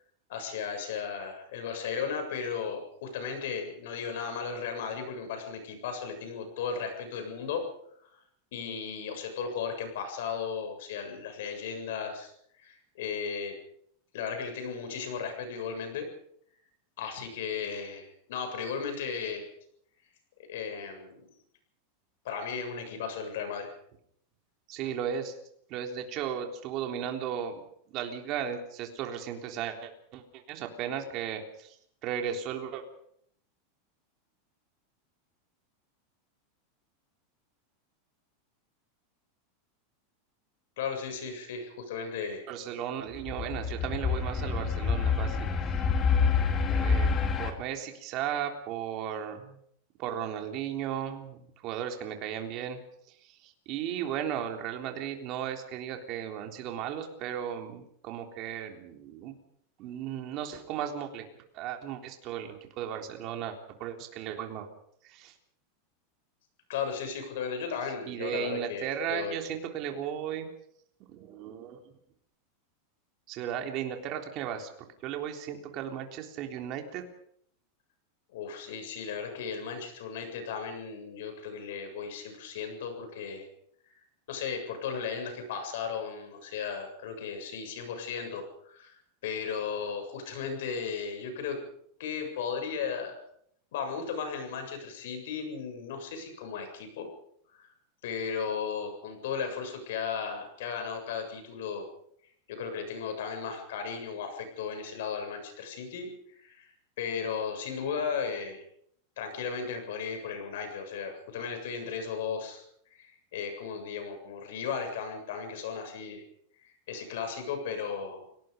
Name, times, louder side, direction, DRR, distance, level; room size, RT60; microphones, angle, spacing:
voice 1, 0.3-7.6 8.0-8.1 8.5-12.3 12.6-13.6 14.1-16.1 17.0-19.4 20.5-21.3 22.2-23.7 40.8-42.5 66.7-69.4 78.3-83.5 84.3-89.0 89.2-91.6 92.0-93.2 93.7-97.1 97.5-97.7 98.0-101.8 102.5-108.6 109.2-116.2 116.6-118.2, left 6 dB, 70° left, 6 dB, 7.5 m, -35 dB
voice 2, 24.7-25.4 25.7-27.6 27.9-31.8 32.0-32.8 42.5-45.5 46.7-49.6 50.0-52.8 53.1-59.4 59.8-61.3 61.5-64.7 65.0-65.3 68.1-70.5 71.1-71.8 73.3-77.0, right 9 dB, 40° right, 4 dB, 3.6 m, -35 dB
sound 1, 43.1-47.5, left 5 dB, 25° left, 2.7 m, -27 dB
29.0 x 18.5 x 5.3 m, 0.68 s
supercardioid pair, 160°, 0 cm